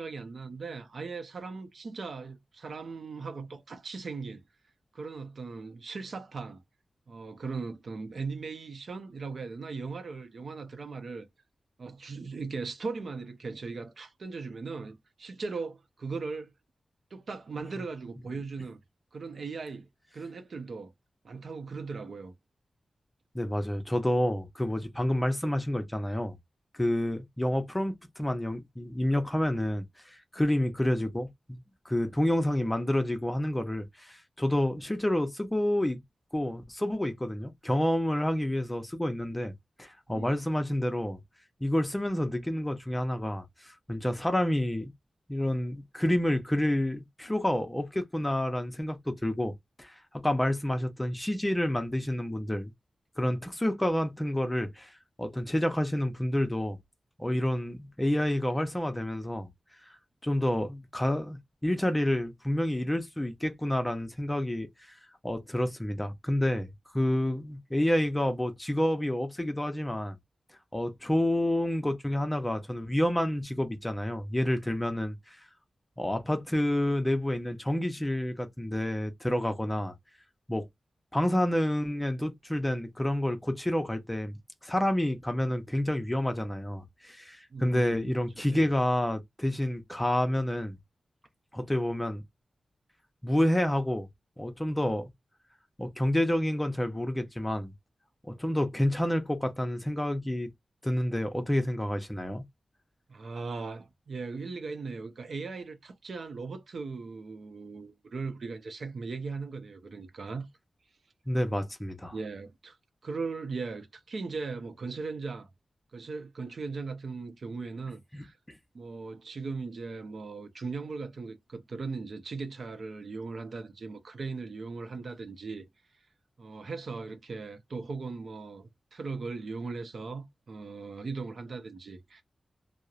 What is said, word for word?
생각이 안 나는데 아예 사람 진짜 사람하고 똑같이 생긴 그런 어떤 실사판 어, 그런 어떤 애니메이션이라고 해야 되나 영화를 영화나 드라마를 어, 주- 이렇게 스토리만 이렇게 저희가 툭 던져주면은 실제로 그거를 뚝딱 만들어가지고 보여주는 그런 에이아이 그런 앱들도 많다고 그러더라고요. 네, 맞아요. 저도 그 뭐지, 방금 말씀하신 거 있잖아요. 그 영어 프롬프트만 영- 입력하면은 그림이 그려지고 그 동영상이 만들어지고 하는 거를 저도 실제로 쓰고 있고 써보고 있거든요. 경험을 하기 위해서 쓰고 있는데, 어, 음, 말씀하신 대로 이걸 쓰면서 느끼는 것 중에 하나가 진짜 사람이 이런 그림을 그릴 필요가 없겠구나라는 생각도 들고, 아까 말씀하셨던 씨지를 만드시는 분들, 그런 특수 효과 같은 거를 어떤 제작하시는 분들도 어, 이런 에이아이가 활성화되면서 좀 더 일자리를 분명히 잃을 수 있겠구나라는 생각이 어, 들었습니다. 근데 그 에이아이가 뭐 직업이 없애기도 하지만 어, 좋은 것 중에 하나가 저는 위험한 직업 있잖아요. 예를 들면은 어, 아파트 내부에 있는 전기실 같은 데 들어가거나 뭐 방사능에 노출된 그런 걸 고치러 갈 때 사람이 가면은 굉장히 위험하잖아요. 근데 음, 이런 그렇죠. 예. 기계가 대신 가면은 어떻게 보면 무해하고 어, 좀더 어, 경제적인 건 잘 모르겠지만 어, 좀 더 괜찮을 것 같다는 생각이 드는데 어떻게 생각하시나요? 아, 예, 일리가 있네요. 그러니까 에이아이를 탑재한 로버트를 우리가 이제 세- 뭐 얘기하는 거네요. 그러니까. 네, 맞습니다. 예, 특- 그럴, 예, 특히 이제 뭐 건설 현장, 건설, 건축 현장 같은 경우에는 뭐 지금 이제 뭐 중량물 같은 것- 것들은 이제 지게차를 이용을 한다든지 뭐 크레인을 이용을 한다든지 어, 해서 이렇게 또 혹은 뭐 트럭을 이용을 해서 어, 이동을 한다든지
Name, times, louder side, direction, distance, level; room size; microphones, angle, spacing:
voice 1, 0.0-4.4 4.9-6.6 7.1-11.3 11.8-16.5 17.1-18.8 19.1-19.9 20.1-20.9 21.2-22.3 40.1-40.3 87.5-88.2 88.5-88.7 103.1-110.5 112.1-112.8 113.0-115.5 115.9-118.4 118.7-125.6 126.4-132.2, right 4 dB, 65° right, 0.6 m, -38 dB
voice 2, 23.3-26.3 26.8-31.6 31.9-36.0 36.3-39.5 39.8-41.2 41.6-44.9 45.3-49.5 49.8-52.7 53.2-54.9 55.2-56.8 57.2-59.5 60.2-65.0 65.2-70.2 70.7-75.4 76.0-79.9 80.5-80.7 81.1-90.8 91.5-92.2 93.2-94.1 94.4-95.1 95.8-97.7 98.2-100.5 100.8-102.4 111.3-112.1 118.1-118.6, left 1 dB, 10° left, 0.5 m, -29 dB
2.8 x 2.0 x 2.3 m
wide cardioid pair, 115°, 0 cm